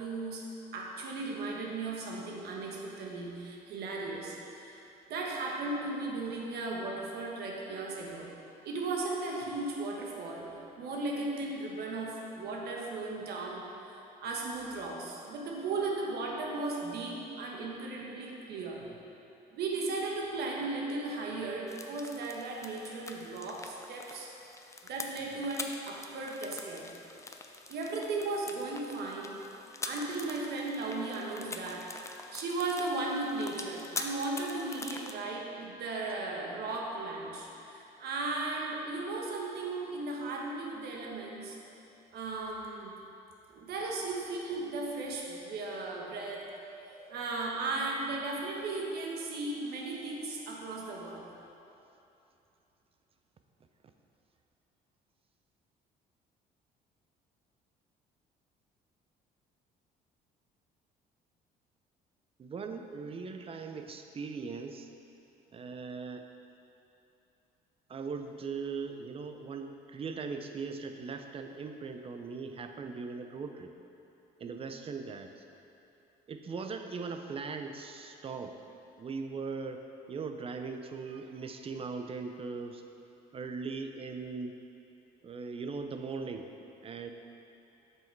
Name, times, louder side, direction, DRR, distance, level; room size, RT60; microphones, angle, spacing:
voice 1, 0.0-8.3 8.6-18.9 19.5-24.3 24.8-26.9 27.7-29.4 29.8-31.9 32.3-41.6 42.1-42.9 43.5-51.3, right 3 dB, 70° right, -1 dB, 1.3 m, -36 dB
sound 1, 21.7-35.1, left 3 dB, 15° left, 0.5 m, -45 dB
voice 2, 62.4-64.9 65.5-66.2 67.9-73.7 74.4-75.4 76.3-78.6 79.0-79.8 80.1-82.8 83.3-84.6 85.2-86.5 86.8-87.1, right 4 dB, 35° right, 6 dB, 0.5 m, -39 dB
7.6 x 5.6 x 4.6 m, 2.9 s
cardioid pair, 110°, 17 cm